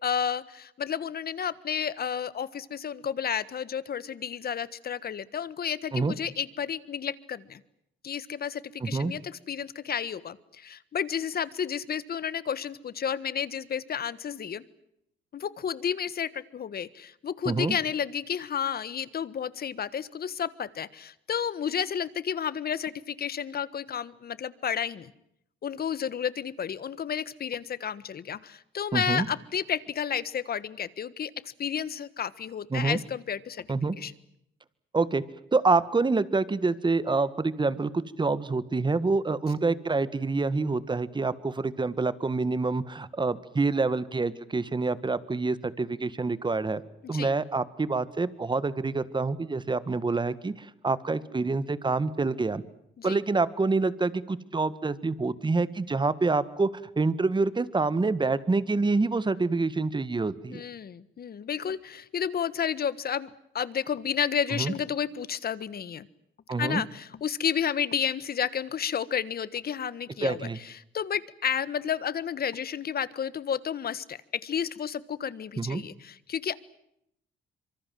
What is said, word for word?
अ, मतलब उन्होंने ना अपने अ, ऑफ़िस में से उनको बुलाया था जो थोड़े-से डील ज़्यादा अच्छी तरह कर लेते हैं। उनको ये था कि हुँ, हुँ। मुझे एक बारी निग्लेक्ट करना है, कि इसके पास हुँ, सर्टिफ़िकेशन नहीं है हुँ। तो एक्सपीरियंस का क्या ही होगा। बट जिस हिसाब से जिस बेस पे उन्होंने क्वेश्चन्स पूछे और मैंने जिस बेस पे आंसर्स दिए, वो खुद ही मेरे से अट्रैक्ट हो गए। वो हुँ, खुद ही कहने हुँ। लगे कि हाँ, ये तो बहुत सही बात है, इसको तो सब पता है। तो मुझे ऐसा लगता है कि वहाँ पे मेरा सर्टिफ़िकेशन का कोई काम मतलब पड़ा ही नहीं। उनको ज़रूरत ही नहीं पड़ी, उनको मेरे एक्सपीरियंस से काम चल गया। तो हुँ, मैं हुँ। अपनी प्रैक्टिकल लाइफ़ से अकॉर्डिंग कहती हूँ कि एक्सपीरियंस काफ़ी होता हुँ, है हुँ। As compare to hmm, hmm. Certification. Okay, तो आपको नहीं लगता कि जैसे अ, फॉर एग्ज़ाम्पल कुछ जॉब्स होती हैं वो अ, उनका एक क्राइटेरिया ही होता है कि आपको फॉर एग्ज़ाम्पल आपको मिनिमम अ, ये लेवल की एजुकेशन या फिर आपको ये सर्टिफ़िकेशन रिक्वायर्ड है। तो जी, मैं आपकी बात से बहुत एग्री करता हूँ कि जैसे आपने बोला है कि आपका एक्सपीरियंस से काम चल गया। पर जी। लेकिन आपको नहीं लगता कि कुछ जॉब्स ऐसी होती हैं कि जहाँ पे आपको इंटरव्यूअर के सामने बैठने के लिए ही वो सर्टिफ़िकेशन चाहिए होती है? हुँ, हुँ, बिल्कुल, ये तो बहुत सारी जॉब्स हैं। अब अब देखो बिना हुँ, हुँ। ग्रेजुएशन के तो कोई पूछता भी नहीं है, हुँ, है हुँ। ना? उसकी भी हमें डीएमसी जाके उनको शो करनी होती है कि हाँ, हमने किया हुआ है। एग्ज़ैक्टली। तो बट अ, मतलब अगर मैं ग्रेजुएशन की बात करूँ तो वो तो मस्ट है, एटलीस्ट वो सबको करनी भी हुँ, हुँ। चाहिए क्योंकि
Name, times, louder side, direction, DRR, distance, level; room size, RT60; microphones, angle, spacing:
voice 1, 0.0-7.6 8.0-14.6 15.3-25.1 25.6-31.3 31.6-33.6 34.0-34.1 47.0-47.3 53.0-53.2 60.5-66.1 66.6-76.6, left 8 dB, 50° left, 17 dB, 1.5 m, -31 dB
voice 2, 8.8-9.1 17.4-17.8 28.9-29.3 32.7-33.0 33.7-34.0 34.9-35.2 35.5-46.8 47.1-52.6 53.0-56.7 56.9-60.6 64.5-64.7 66.5-66.8 70.2-70.6 75.6-75.8, right 3 dB, 25° right, 16 dB, 1.6 m, -27 dB
26.0 x 24.0 x 7.8 m, 0.77 s
cardioid pair, 90°, 20 cm